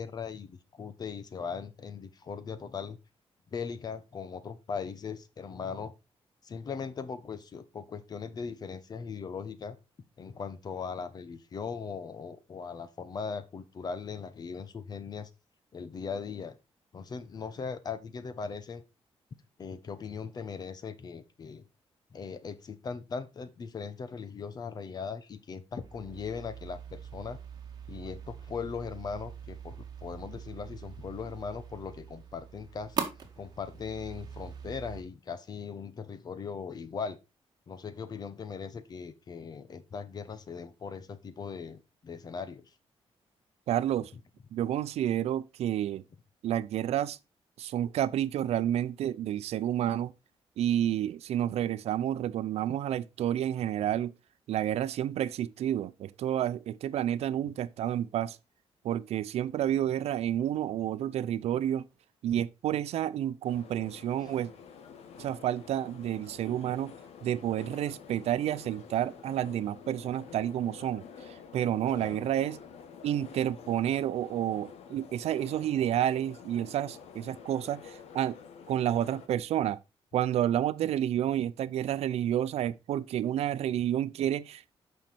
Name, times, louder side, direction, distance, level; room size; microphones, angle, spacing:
voice 1, 0.0-3.0 3.5-5.9 6.4-9.8 10.2-15.3 15.7-16.6 16.9-18.8 19.6-21.6 22.1-27.4 27.9-33.0 33.4-37.2 37.7-42.7 71.9-72.2, left 5 dB, 40° left, 1.0 m, -39 dB
sound 1, 25.8-35.0, right 7 dB, 40° right, 1.8 m, -42 dB
voice 2, 43.7-44.1 44.5-46.0 46.4-47.2 47.6-50.1 50.6-54.1 54.5-58.4 58.8-61.8 62.2-64.5 65.2-66.9 67.2-71.0 71.3-72.6 73.0-78.4 78.7-79.8 80.1-84.6, right 11 dB, 85° right, 0.6 m, -30 dB
sound 2, 63.4-79.3, left 6 dB, 85° left, 1.3 m, -49 dB
9.0 x 5.8 x 4.2 m
cardioid pair, 150°, 11 cm